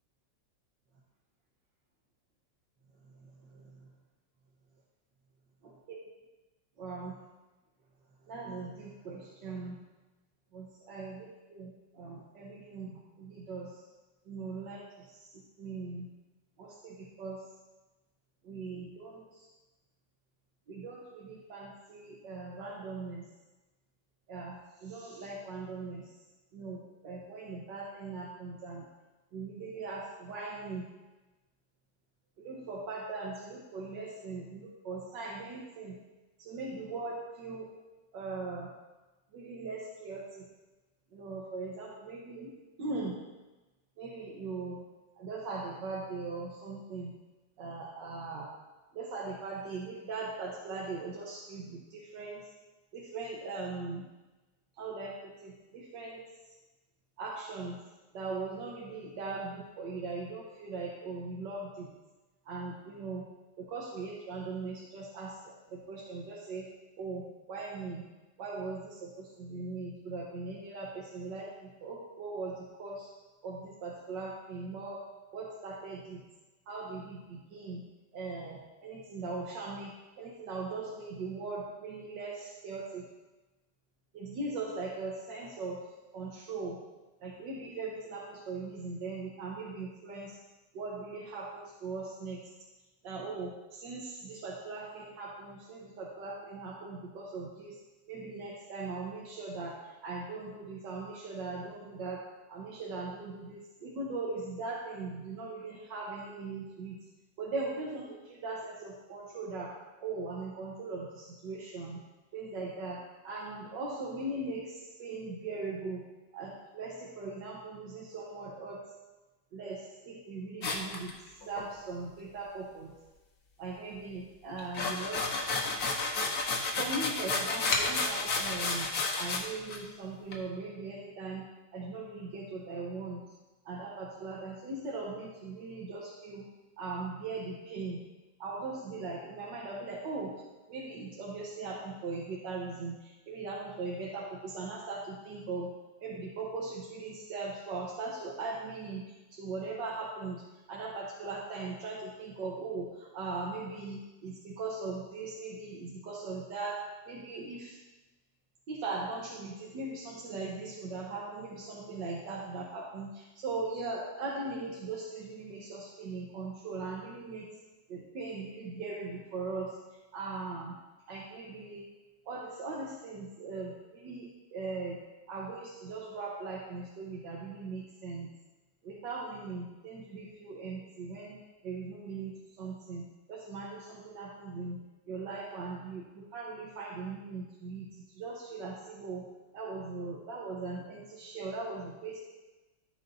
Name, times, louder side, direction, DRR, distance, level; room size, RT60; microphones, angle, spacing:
voice 1, 3.0-3.9 5.9-6.0 6.8-7.2 8.3-9.8 10.5-13.8 14.3-16.1 16.6-17.4 18.4-19.5 20.7-23.3 24.3-26.1 26.5-28.9 29.3-30.9 32.4-36.0 36.4-37.7 38.1-38.7 39.3-40.5 41.1-42.5 42.8-43.2 44.0-44.8 45.2-47.1 47.6-48.5 48.9-52.4 52.9-54.1 54.8-56.2 57.2-57.8 58.1-61.9 62.5-63.3 63.6-66.7 67.0-68.1 68.4-73.1 73.4-75.1 75.3-76.2 76.7-77.8 78.1-83.1 84.1-85.9 86.1-86.8 87.2-90.4 90.7-92.5 93.0-97.8 98.1-107.0 107.4-112.0 112.3-116.0 116.3-118.8 119.5-122.9 123.6-125.5 126.8-131.5 131.7-133.2 133.7-136.5 136.8-138.0 138.4-140.4 140.7-157.8 158.7-167.6 167.9-169.8 170.1-170.8 171.1-171.9 172.3-178.3 178.8-184.8 185.1-189.3 189.5-192.2, right 3 dB, 85° right, -3 dB, 1.8 m, -40 dB
sound 1, 120.6-121.7 124.6-129.4 129.7-129.8 130.3-130.4, left 3 dB, 60° left, 1.6 m, -31 dB
13.5 x 8.6 x 2.7 m, 1.1 s
omnidirectional pair, 1.9 m